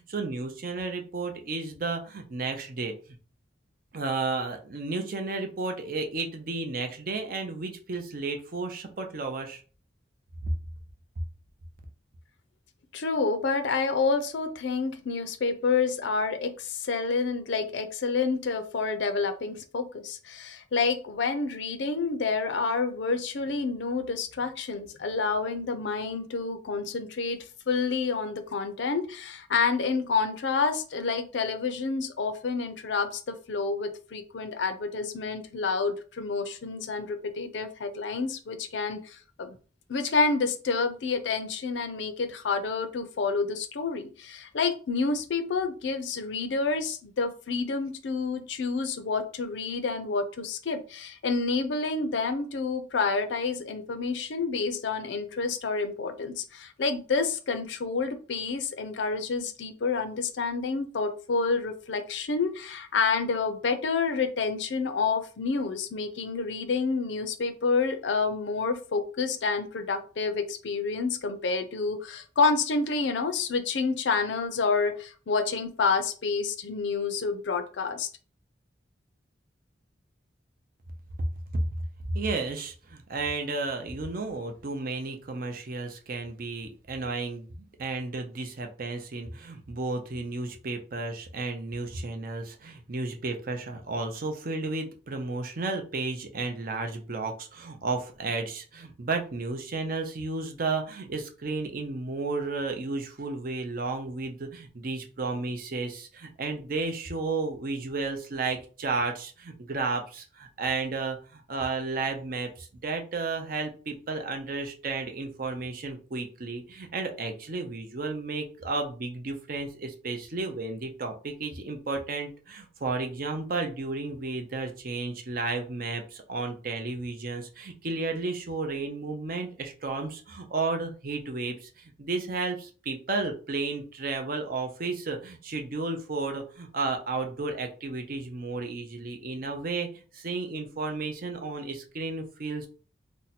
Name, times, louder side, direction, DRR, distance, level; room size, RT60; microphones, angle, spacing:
voice 1, 0.0-2.9 3.9-9.6 82.1-142.7, right 3 dB, 50° right, 4 dB, 0.5 m, -33 dB
voice 2, 12.9-27.4 27.7-39.6 39.9-78.1, left 4 dB, 75° left, 9 dB, 0.5 m, -29 dB
2.6 x 2.1 x 4.0 m, 0.38 s
head